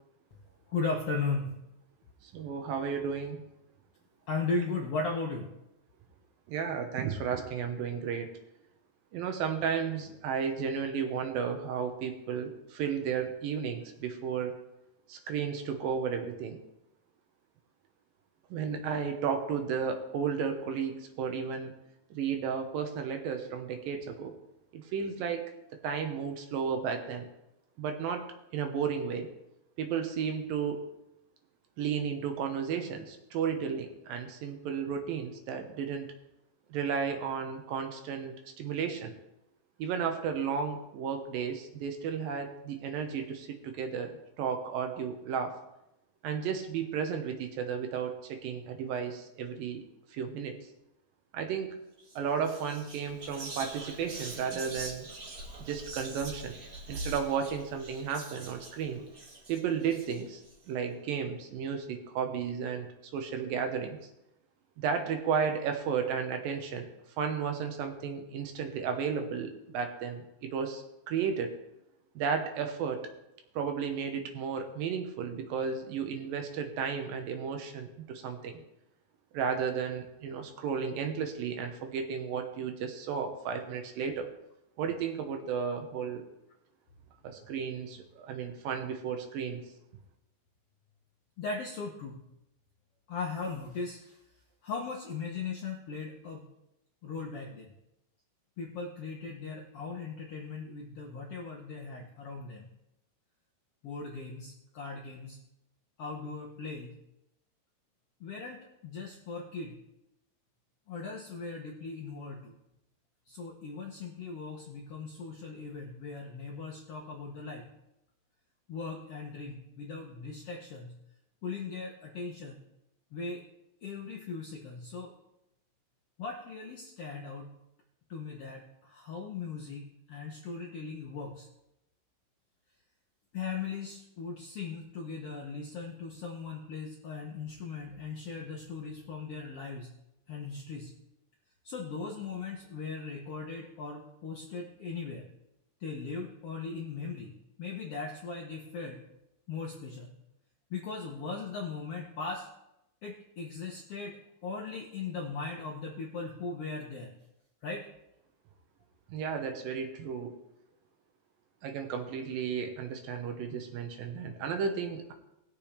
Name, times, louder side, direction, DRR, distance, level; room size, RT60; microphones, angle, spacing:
voice 1, 0.7-1.6 4.3-5.5 91.4-92.2 93.1-94.2 94.6-96.5 97.0-97.7 98.6-102.7 103.8-105.4 106.0-106.9 108.2-109.8 110.9-112.6 113.3-117.7 118.7-121.0 121.4-122.6 123.1-123.4 123.8-125.1 126.2-127.5 128.1-131.5 133.3-139.9 140.3-140.9 141.6-145.3 145.8-149.0 149.5-150.1 150.7-152.5 153.0-157.1 157.6-157.9, left 4 dB, 70° left, 0 dB, 1.4 m, -38 dB
voice 2, 2.2-3.5 6.5-8.3 9.1-14.6 15.1-16.6 18.5-21.7 22.1-24.4 24.7-25.5 25.8-27.3 27.8-28.3 28.5-29.3 29.8-30.8 31.8-36.1 36.7-39.2 39.8-44.1 44.4-45.6 46.2-49.9 50.1-50.6 51.3-51.8 52.2-55.1 55.6-56.6 56.9-59.0 59.5-62.9 63.1-64.1 64.8-66.9 67.2-71.5 72.2-73.1 73.5-78.6 79.3-84.3 84.8-86.2 87.2-89.6 159.1-160.3 161.6-165.1, right 6 dB, 80° right, 5 dB, 2.8 m, -33 dB
Whispering, 52.0-52.2 52.4-60.5, right 2 dB, 55° right, 0.9 m, -44 dB
19.5 x 6.9 x 3.3 m, 0.89 s
omnidirectional pair, 4.0 m